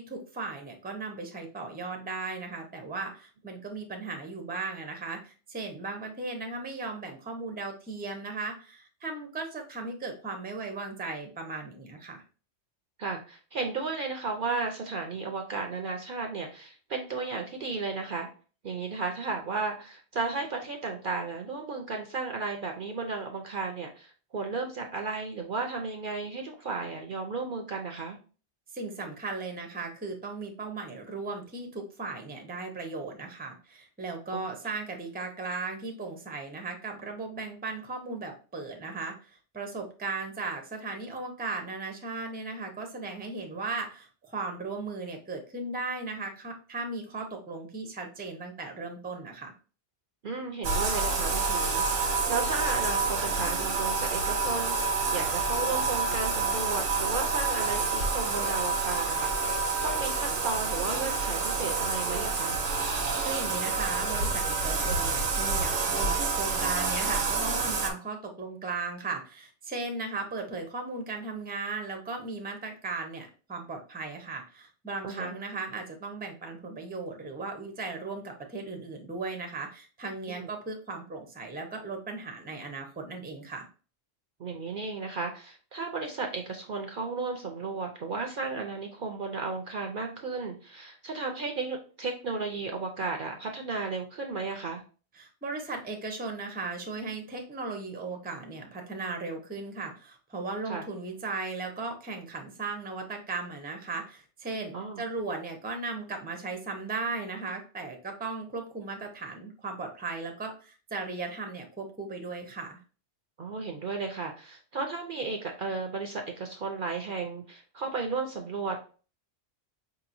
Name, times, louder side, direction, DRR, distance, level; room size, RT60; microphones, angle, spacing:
voice 1, 0.0-12.2 28.7-49.5 63.2-83.7 95.2-112.8, right 3 dB, 10° right, 4 dB, 0.6 m, -37 dB
voice 2, 13.0-18.3 18.6-28.2 34.3-34.4 50.2-62.6 75.0-75.4 80.3-80.5 84.4-94.8 100.7-100.8 104.7-105.0 113.4-118.8, right 4 dB, 55° right, 3 dB, 0.7 m, -34 dB
Bathtub (filling or washing), 50.6-67.9, right 4 dB, 85° right, 1.1 m, -28 dB
5.0 x 2.9 x 2.6 m, 0.36 s
omnidirectional pair, 1.2 m